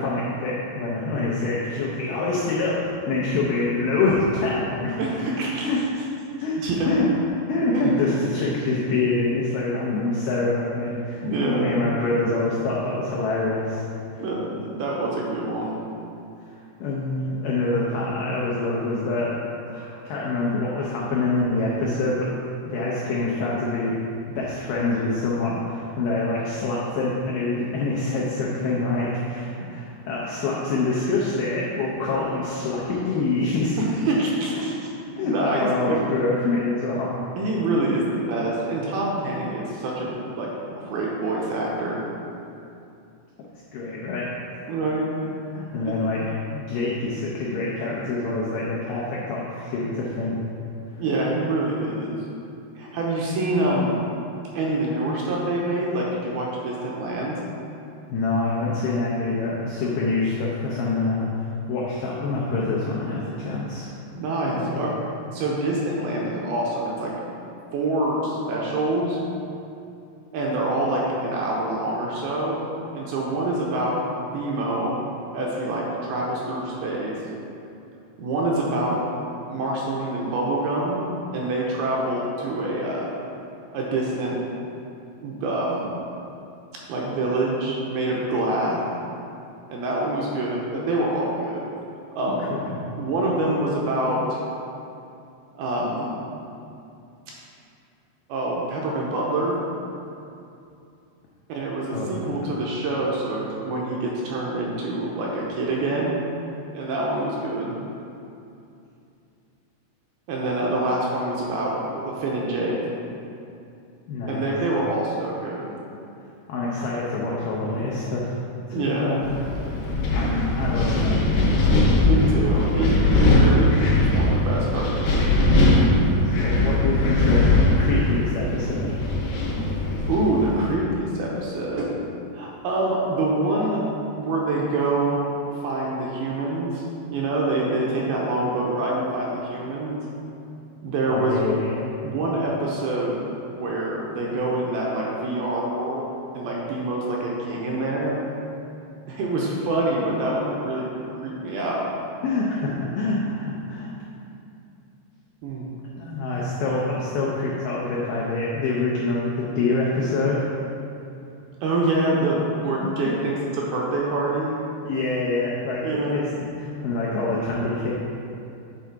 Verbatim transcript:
方面，对，我我也是就比较死了，那就被楼下。This chick is being it's like I'm seven. Me and my brothers always thought that was hilarious. Uh, that was a good one. Um, another part I always loved was that I can't remember what was happening in the episode, but the Ice King was trying to be best friends with someone, and they like slapped him, and he, and he said something like, uh, "Slaps in disgusting, we'll call them slappies." That always grew up for me as well. He really is the best, and Tom Kenny is such a like great voice actor. That's great, right? Right. And then like Jake is such a great character as well, as like the perfect opposite to him. Yeah, it really is. Have you seen um any of the newer stuff they made? Like, did you watch Distant Lands? No, I haven't seen any of the super new stuff because I'm gonna watch that with my brothers when I have the chance. Nice. So Distant Lands is awesome. It's like four specials, and they're all like an hour long or so. And so one is about Nemo as he like travels through space. One is about Marceline and Bubblegum, and they travel to a uh, a distant uh, like village made of glass, and that one was good. They were all good. Um, one of them was about um, oh Peppermint Butler, and it was a sequel to the show. So when he gets turned into like a kid again, and that one was good. And then uh, the last one was about Finn and Jake. Nice. And they, they were all so good. I'm excited to watch all of this stuff. Yeah. I love it. Me too. It's one of the best parts. What do you think the creepiest episode? Ooh, the creepiest episode. Um, the one where they go find the humans. You know, they, they take that long boat ride and find the humans. There was one episode where they go in that like V R world and like Nemo's like a king in there. It was funny, but that one really freaked me out. I still, I'm still creeped out a bit by the, the original the Deer episode. Oh yeah, the where Jake thinks it's a birthday party. Yeah, yeah, like yeah. It's and like all the time.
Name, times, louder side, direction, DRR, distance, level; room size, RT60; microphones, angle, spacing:
voice 1, 0.0-2.8 3.1-5.0 5.6-5.8 6.4-6.6 6.9-7.1 7.5-13.9 14.1-14.2 16.8-19.4 19.7-22.3 22.7-24.0 24.4-33.8 34.6-34.7 35.2-37.1 43.7-44.3 45.5-46.2 46.5-50.4 58.1-63.9 64.5-65.0 92.7-92.8 101.9-102.6 114.1-114.5 116.5-118.4 118.7-119.2 119.7-119.8 120.1-121.7 126.2-127.5 127.8-129.0 141.1-141.8 152.2-153.9 156.0-160.4 162.8-163.1 164.8-167.9, left 3 dB, 90° left, -5 dB, 1.9 m, -26 dB
voice 2, 5.0-5.7 6.6-6.9 7.7-7.9 11.2-11.8 14.2-15.8 34.1-34.7 35.3-36.1 37.4-40.5 40.8-42.0 44.7-45.1 45.8-46.0 51.0-52.2 52.8-54.0 54.5-57.4 64.2-67.1 67.7-69.2 70.3-72.6 72.9-75.0 75.3-77.2 78.2-79.0 79.5-83.1 83.7-84.4 85.2-85.9 86.9-88.8 89.7-91.6 92.2-92.5 93.0-94.4 95.6-96.2 98.3-99.6 101.5-106.2 106.7-107.8 110.3-112.8 114.3-115.7 118.7-119.2 122.0-125.3 130.1-132.0 132.3-133.8 134.2-135.2 135.5-136.8 137.1-140.0 140.8-141.5 142.0-143.2 143.6-146.1 146.3-148.2 149.1-150.9 151.1-151.9 155.4-155.7 161.6-164.6 165.8-166.2, right 2 dB, 80° right, -3 dB, 2.3 m, -26 dB
Wind, 119.2-130.7, left 2 dB, 70° left, 2.1 m, -20 dB
8.1 x 3.7 x 4.6 m, 2.6 s
omnidirectional pair, 4.8 m